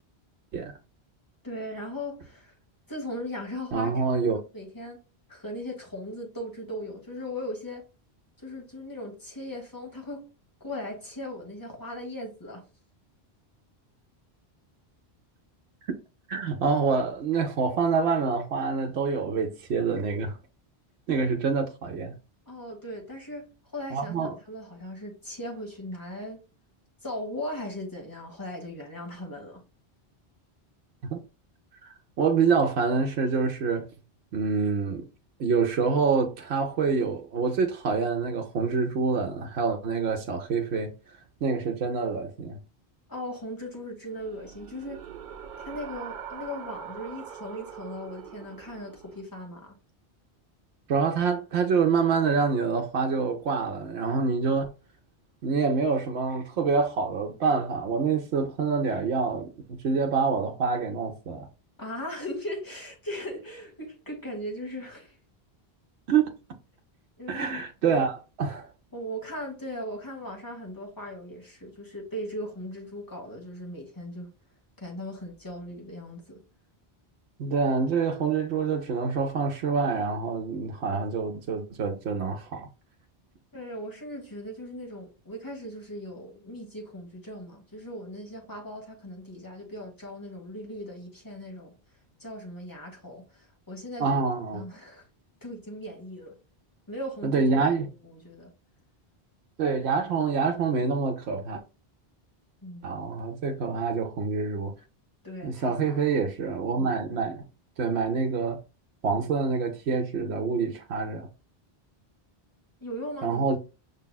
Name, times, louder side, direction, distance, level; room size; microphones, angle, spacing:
voice 1, 1.4-2.5 2.9-4.0 4.5-5.0 5.3-7.8 8.4-10.3 10.6-12.7 22.5-26.4 27.0-29.6 43.1-45.0 45.6-49.8 61.8-65.2 67.2-67.6 68.9-74.3 74.8-76.4 83.5-91.7 92.2-94.2 94.5-95.1 95.4-96.4 96.9-97.4 97.8-98.5 102.6-103.0 105.2-106.1 112.8-113.4, left 1 dB, 20° left, 1.3 m, -38 dB
voice 2, 3.7-4.4 16.3-20.4 21.1-22.2 23.9-24.3 31.1-31.2 32.2-33.9 34.3-35.1 35.4-40.9 41.4-42.6 50.9-54.7 55.4-61.5 66.1-66.3 67.3-68.7 77.4-82.7 94.0-94.6 97.2-97.9 99.6-101.6 102.8-104.7 105.4-107.4 107.8-108.6 109.0-111.3 113.2-113.6, right 5 dB, 80° right, 0.9 m, -26 dB
sound 1, 44.1-49.2, right 8 dB, 60° right, 0.6 m, -42 dB
5.7 x 3.3 x 2.3 m
omnidirectional pair, 1.1 m